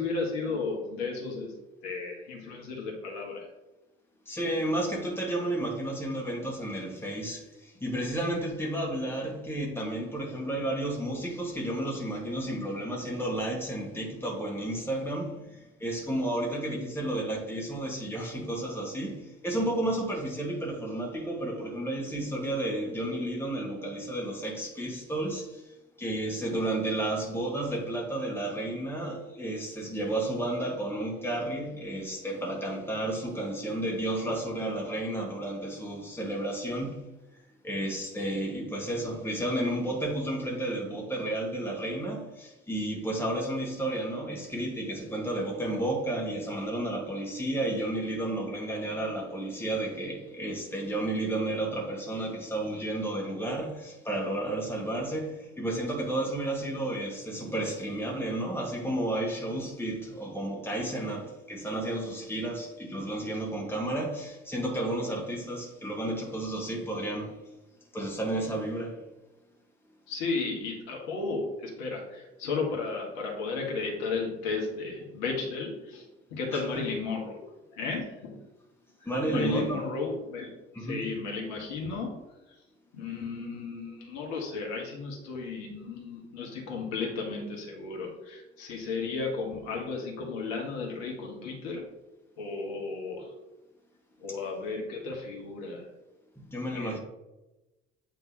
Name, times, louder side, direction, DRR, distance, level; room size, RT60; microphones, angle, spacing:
voice 1, 0.0-1.5 1.8-3.5 70.1-77.5 77.7-78.4 79.0-80.5 80.8-82.1 82.9-91.8 92.4-93.3 94.2-95.9 96.7-97.0, left 4 dB, 60° left, -1 dB, 1.4 m, -34 dB
voice 2, 4.3-37.1 37.6-67.4 67.9-69.0 76.5-76.8 79.1-79.8 80.7-81.1 96.4-97.0, right 1 dB, 5° left, -1 dB, 1.9 m, -32 dB
9.0 x 3.7 x 2.9 m, 1.0 s
figure-of-eight pair, 50°, 31 cm